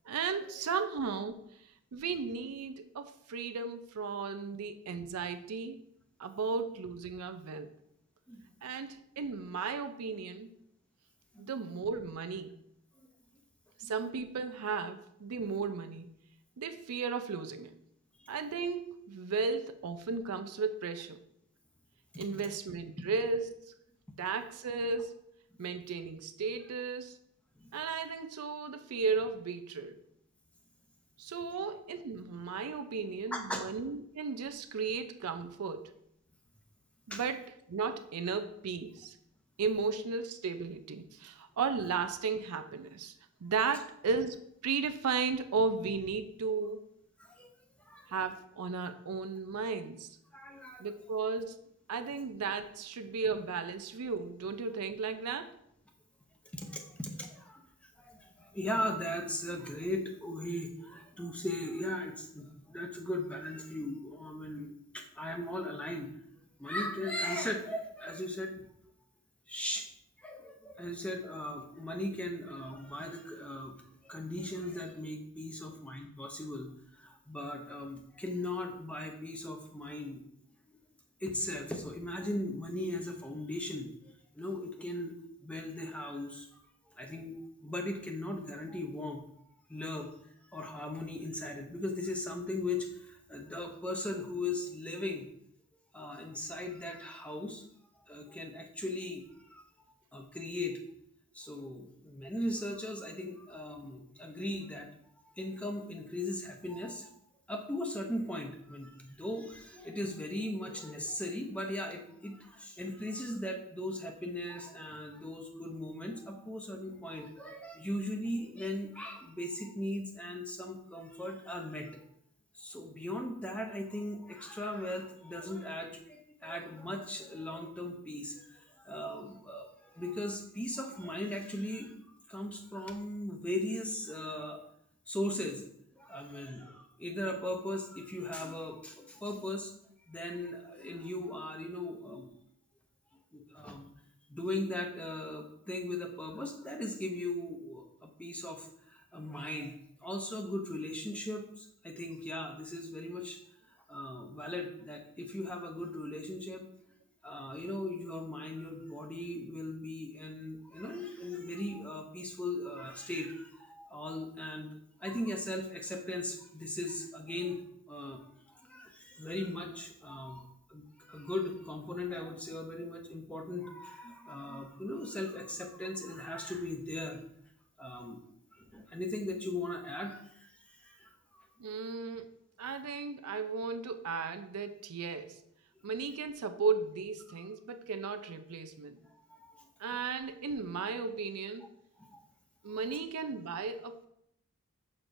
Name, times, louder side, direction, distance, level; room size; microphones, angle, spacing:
voice 1, 0.1-1.4 1.9-5.8 6.2-7.7 8.6-10.5 11.4-12.6 13.8-16.1 16.6-17.7 18.3-21.2 22.2-23.7 24.2-25.2 25.6-27.2 27.7-30.0 31.2-35.9 37.1-37.4 37.7-39.1 39.6-43.1 43.4-46.9 48.1-50.1 50.8-51.6 51.9-55.6 181.6-182.3 182.6-185.4 185.8-189.0 189.8-191.7 192.6-194.0, right 5 dB, 80° right, 0.5 m, -35 dB
voice 2, 33.3-33.6 37.1-37.2 47.2-47.5 47.8-48.1 50.3-50.9 56.5-66.1 66.6-68.7 69.5-69.8 70.2-73.8 74.0-80.2 80.7-80.8 81.2-85.1 85.4-86.5 86.9-89.2 89.7-90.1 90.5-95.3 95.9-97.6 98.1-99.6 100.1-100.8 101.3-104.9 105.2-107.1 107.5-122.0 122.6-131.9 132.3-134.6 135.1-135.7 136.0-139.7 140.1-142.3 143.3-143.9 144.3-149.8 150.0-153.4 153.9-157.0 157.2-164.7 165.0-167.6 167.9-177.2 177.8-178.2 178.5-180.5 180.8-181.4 189.3-189.6 192.0-192.2, left 1 dB, 5° left, 0.6 m, -38 dB
6.4 x 5.9 x 2.6 m
head